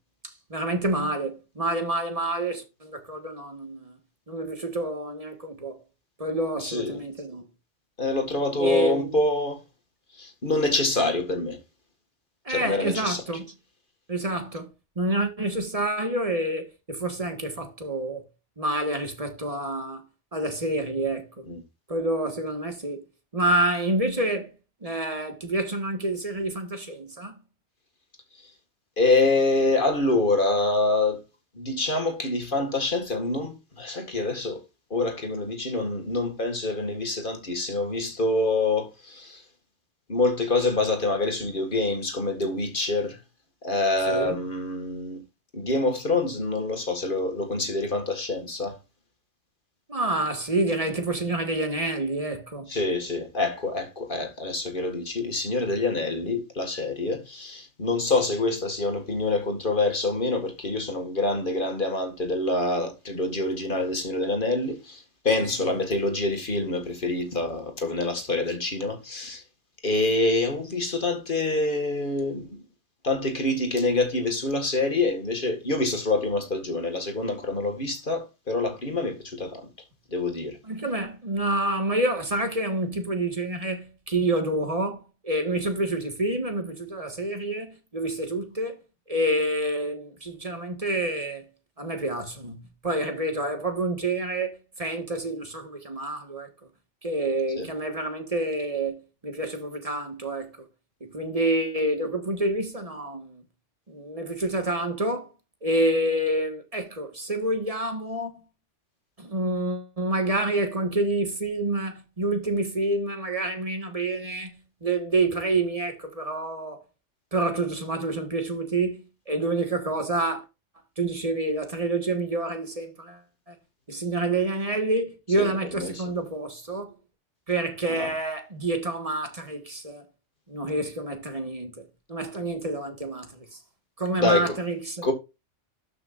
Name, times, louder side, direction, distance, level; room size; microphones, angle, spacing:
voice 1, 0.2-4.0 4.3-5.8 6.2-7.4 8.6-9.2 12.5-13.5 14.1-14.7 15.0-18.2 18.6-20.0 20.3-21.5 21.9-23.1 23.3-24.5 24.8-27.4 44.1-44.4 49.9-52.7 65.4-65.7 80.6-88.8 89.1-91.5 91.8-96.5 97.0-100.5 101.0-103.4 103.9-105.3 105.6-108.4 109.2-114.6 114.8-116.8 117.3-120.4 121.0-123.2 123.5-123.6 123.9-126.9 127.5-130.1 130.5-131.8 132.1-133.6 134.0-135.1, right 2 dB, 30° right, 1.7 m, -28 dB
voice 2, 6.6-7.0 8.0-9.6 10.2-11.6 12.5-13.2 21.5-21.6 29.0-31.2 31.6-34.6 34.9-39.4 40.1-43.2 43.6-45.2 45.5-48.8 52.7-69.4 69.8-72.6 73.0-79.7 80.1-80.6 97.6-97.7 125.4-125.5 125.8-125.9 127.9-128.1 134.2-134.6 135.0-135.1, left 2 dB, 45° left, 2.1 m, -26 dB
12.5 x 5.9 x 2.5 m
omnidirectional pair, 1.3 m